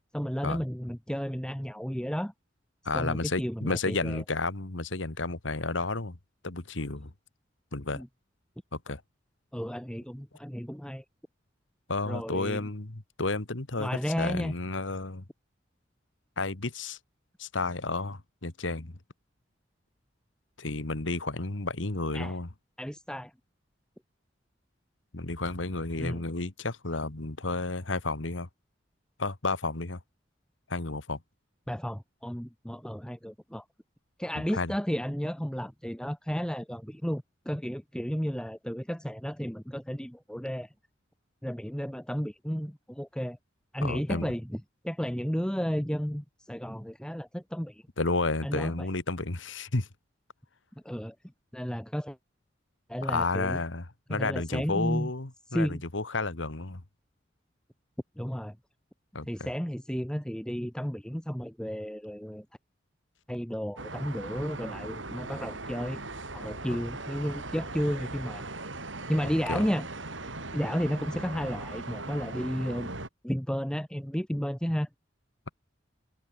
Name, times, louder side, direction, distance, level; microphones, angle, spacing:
voice 1, 0.1-2.3 2.9-4.2 7.9-8.1 9.5-11.0 12.1-12.6 13.8-14.5 22.1-22.4 22.8-23.3 26.0-26.2 31.7-33.6 34.2-40.7 41.4-43.4 43.7-47.8 48.4-48.9 50.8-51.1 51.5-52.2 52.9-53.6 54.1-55.1 55.5-55.8 58.2-58.6 59.3-62.5 63.3-66.0 66.3-68.5 69.1-69.9 70.2-72.9 73.2-74.9, equal, 5° left, 1.2 m, -33 dB
voice 2, 2.9-6.2 6.4-7.1 7.7-8.0 8.7-9.0 11.9-13.9 14.2-15.2 16.4-17.0 17.4-19.0 20.6-22.5 25.1-28.5 29.2-30.0 30.7-31.2 34.4-34.7 43.8-44.3 48.0-49.9 53.0-56.8 59.1-59.5 69.5-69.6, left 3 dB, 80° left, 1.9 m, -32 dB
sound 1, 63.8-73.1, right 2 dB, 85° right, 7.6 m, -39 dB
head